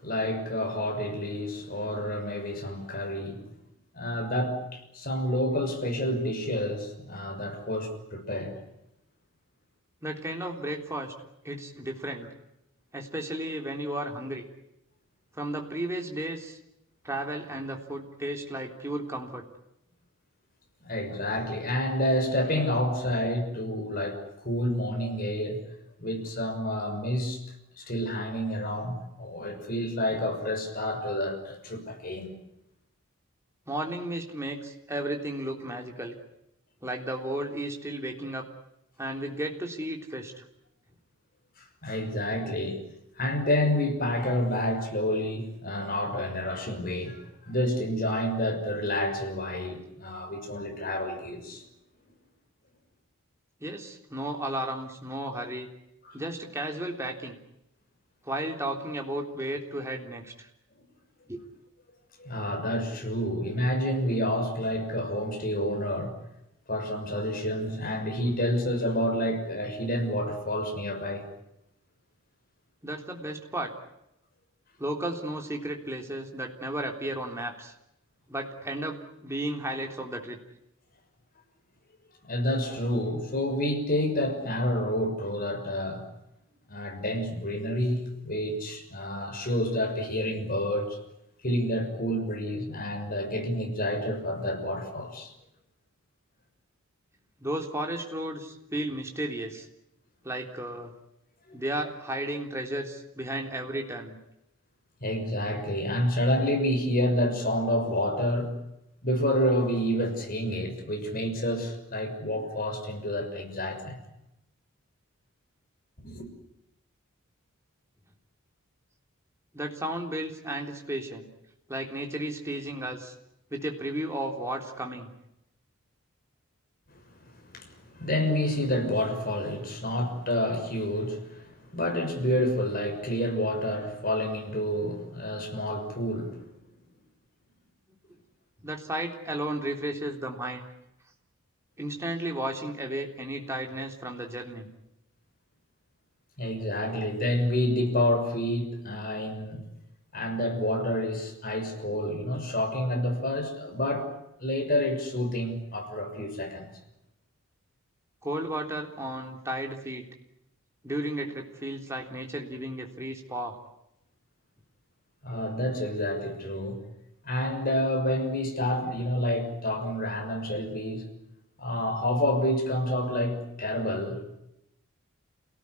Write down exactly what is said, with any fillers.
like uh, hot idlis or uh, maybe some curry. Uh, that some local special dishes uh, that host prepared. That kind of breakfast, it's different, especially when you are hungry. From the previous day's travel and the food taste like pure comfort. Exactly, and uh, stepping outside to like cool morning air with some uh, mist still hanging around, oh, it feels like a fresh start to that trip again. Morning mist makes everything look magical, like the world is still waking up and we get to see it first. Exactly, and then we pack our bags slowly, uh, not in a rushing way, just enjoying that relaxed vibe uh, which only travel gives. Yes, no alarms, no hurry, just casual packing while talking about where to head next. Ah, that's true. Imagine we ask like a homestay owner for some suggestions, and he tells us about like uh, hidden waterfalls nearby. That's the best part. Locals know secret places that never appear on maps, but end up being highlights of the trip. And that's true. So we take that narrow road through that uh, uh, dense greenery, which uh, shows that hearing birds, feeling that cool breeze, and uh, getting excited for that waterfalls. Those forest roads feel mysterious, like uh, they are hiding treasures behind every turn. Exactly. And suddenly we hear that sound of water before uh, we even seeing it, which makes us like walk fast into that excitement. That sound builds anticipation, like nature is teasing us with a preview of what's coming. Then we see that waterfall. It's not uh, huge, but it's beautiful, like clear water falling into a small pool. That sight alone refreshes the mind, instantly washing away any tiredness from the journey. Exactly. Then we dip our feet uh, in, and that water is ice cold. You know, shocking at the first, but later it's soothing after a few seconds. Cold water on tired feet during a trip feels like nature giving a free spa. Uh, that's exactly true. And uh, when we start, you know, like talking random selfies, uh, half of which comes out like terrible.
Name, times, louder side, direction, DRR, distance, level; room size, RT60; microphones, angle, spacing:
voice 1, 0.0-3.4 3.9-8.6 20.8-25.6 26.0-27.4 27.8-32.3 41.8-42.8 43.2-51.6 56.0-56.2 62.2-66.1 66.7-71.2 82.3-86.0 86.7-91.0 91.4-95.3 101.5-101.6 105.0-108.5 109.0-114.0 116.0-116.3 127.2-136.4 146.4-149.6 150.1-154.1 154.4-156.7 165.2-166.8 167.2-171.1 171.6-174.4, left 1 dB, 40° left, 3 dB, 6.4 m, -29 dB
voice 2, 10.0-11.1 11.4-12.3 12.9-14.4 15.3-16.6 17.0-19.4 33.7-36.2 36.8-38.5 39.0-40.4 50.2-50.3 53.6-55.7 56.1-57.4 58.2-60.5 61.3-61.4 72.8-73.7 74.8-77.7 78.3-79.0 79.2-80.4 97.4-99.7 100.2-100.9 101.5-104.2 119.5-121.3 121.7-123.1 123.5-125.1 138.6-140.6 141.8-144.7 158.2-160.1 160.8-163.6, right 1 dB, 15° right, 2 dB, 3.6 m, -34 dB
28.5 x 18.5 x 9.8 m, 0.85 s
head